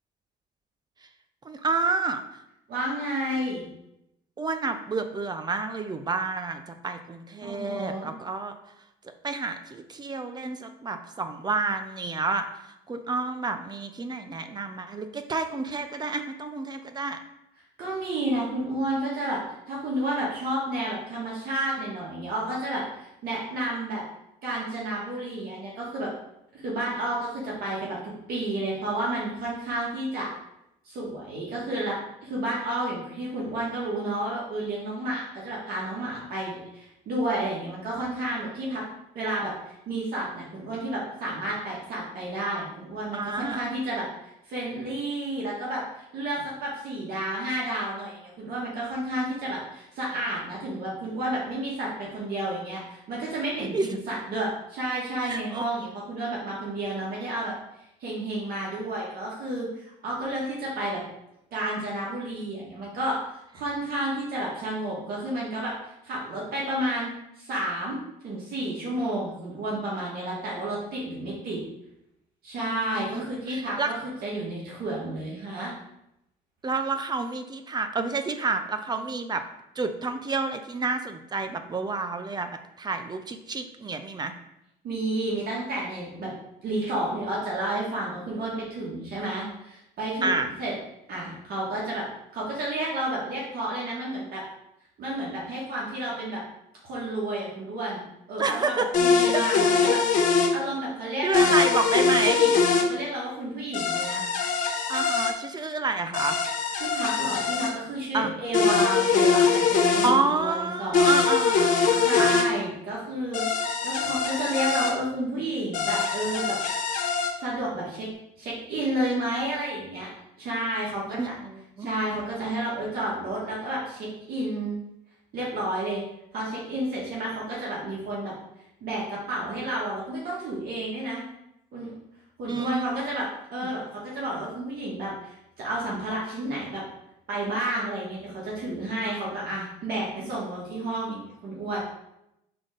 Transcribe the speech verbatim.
คุณอ้อว่าไงอ้วนอ่ะเบื่อเบื่อมากเลยอยู่บ้านอ่ะจะไปกรุงเทอ๋พแล้วอก็จะไปหาที่เที่ยวเล่นสักแบบสองวันเนี้ยคุณอ้อแบบมีที่ไหนแนะนำไหมหรือใกล้ๆกรุงเทพก็ได้อะไม่ต้องกรุงเทพก็ได้ก็มีนะคุณอ้วนก็จะแบบถ้าคุณว่าแบบชอบแนวแบบธรรมชาติหน่อยๆอย่างเงี้ยอ้อก็จะแบบแนะนำแบบกาญจนบุรีอันเนี้ยก็คือแบบคือบ้านอ้อก็คือจะไปกันแบบทุกปีเลยเพราะว่ามันค่อนข้างที่จะสวยก็คือละคือบ้านอ้ออย่างที่คุณอ้วนก็รู้เนาะว่าแบบเออเลี้ยงน้องหมาก็จะแบบพาน้องหมาไปด้วยอะไรอย่างเงี้ยมันก็ค่อนข้างแบบที่พักเวลาแบบมีสัตว์เนี่ยคุณอ้วนที่แบบสามารถไปสัตว์ไปได้คุณอ้วนมันอ่ก็ค่อนข้างาที่จะแบบ เฟรนลี่แล้วก็แบบเลือกสักแบบสี่ดาวห้าดาวหน่อยอย่างเงี้ยคุณว่ามันก็ค่อนข้างที่จะแบบสะอาดนะถึงแบบคุณว่าแบบไม่มีสัตว์ไปคนเดียวอย่างเงี้ยมันก็จะไม่เหม็นกลิ่นสัตว์ด้วยใช่ใช่ในห้องอย่างเงี้ยเพราะคุณว่าแบบมาคนเดียวเราไม่ได้เอาแบบเฮงเฮงมาด้วยก็คือเอาก็เลือกที่จะไปแบบกาญจนบุรีอย่างเงี้ยมันก็ค่อนข้างที่จะแบบสงบก็คือมันก็แบบขับรถไปประมาณสามถึงสี่ชั่วโมงคุณอ้วนประมาณเนี้ยแล้วแต่ว่ารถติดหรือไม่ติด ใช่ก็คือที่พักแล้วก็คือจะอยู่ในเขื่อนเลยฮะแล้วแล้วเขามีที่พักเออไม่ใช่ที่พักแล้วเขามีแบบจุดท่องเที่ยวอะไรที่น่าสนใจแบบว้าวๆเลยอ่ะแบบถ่ายรูปชิคๆอย่างเงี้ยมีไหมมีมีตั้งแต่ในแบบรีสอร์ทที่เราจะเล่าให้ฟังว่าคุณอ้วนไปถึงใช่ไหมไปถึอ่งเสร็ะจอ่ะเขาก็จะแบบเขาก็จะเรียกเราแบบเรียกเพราะเลยนะมันเหมือนแบบมันเหมือนแบบให้ความที่เราเป็นแบบคนรวยอ่ะคุณอ้วนเออเพราะว่าแบบมีบ้านแล้วก็แบบอารมณ์แบบเขาเรียกชื่ออะไรบอกได้ไหม คุณผู้หญิงเขาเรียกเราว่าคุณผู้หญิงเลยนะ อ่าฮะชื่อชื่ออะไรอะคะที่พักเหรอที่พักก็คือชื่อเออ่าวาเอวาแอนโทอ๋อนีทัวร์รีสอร์ทอ่าอ่าอ่าใช่ก็คือแล้วเขาก็จะเรียกเราเออคุณผู้หญิงแบบเออแบบสะดวกแบบเช็คเช็คอินเลยไหมอะไรอย่างเงี้ยใช่เขาก็อืจะใช่มเขาก็จะให้เราเออจอดรถแล้วก็แบบเช็คอินเรียบร้อยเลยพอเช็คอินเสร็จใช่ไหมเขาก็จะแบบมีคนแบบแบกกระเป๋าให้เราอะเราก็ไม่ต้องถือเองด้วยนะคุณคุณอือ้วนเขาก็จะแบบเออแบบเขาก็จะบอกว่าคุณผู้หญิงแบบ จะเอาสัมภาระชิ้นไหนแบบไปบ้างอะไรเงี้ยเดี๋ยวเขาจะถือให้เขาก็อ่ะแบกไปส่งเราที่ห้องอย่างเงี้ยคุณอ้วน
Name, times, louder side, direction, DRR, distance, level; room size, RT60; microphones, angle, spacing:
voice 1, 1.4-2.2 4.4-8.6 9.2-12.5 12.9-17.2 43.1-43.7 53.6-53.9 55.2-55.6 72.6-73.9 76.6-79.4 79.7-82.5 82.8-84.3 90.2-90.5 98.4-98.9 101.2-102.4 104.9-106.4 108.1-108.3 110.0-112.3 121.2-121.9 132.5-133.1, right 3 dB, 25° right, 8 dB, 0.7 m, -29 dB
voice 2, 2.7-3.7 7.4-8.1 17.8-19.4 19.7-24.0 24.4-26.1 26.5-30.3 30.8-32.0 32.2-38.8 39.1-44.0 44.5-57.5 58.0-61.0 61.5-65.7 66.0-68.0 68.2-71.6 72.4-75.7 84.8-86.3 86.6-90.7 91.1-92.0 92.3-94.4 95.0-96.4 96.8-98.0 98.3-99.5 99.8-100.0 100.5-101.5 102.0-104.2 106.8-111.1 112.0-113.4 113.8-116.6 117.4-118.1 118.4-120.1 120.4-121.3 121.8-124.8 125.3-126.0 126.3-128.3 128.8-131.2 131.7-131.9 132.4-136.8 137.3-141.8, right 1 dB, 65° right, -5 dB, 2.2 m, -31 dB
sound 1, 98.9-100.5 101.3-102.9 103.7-105.3 106.1-107.7 108.5-110.1 110.9-112.5 113.3-114.9 115.7-117.3, left 5 dB, 50° left, 1.0 m, -23 dB
5.8 x 3.8 x 5.2 m, 0.83 s
cardioid pair, 110°, 17 cm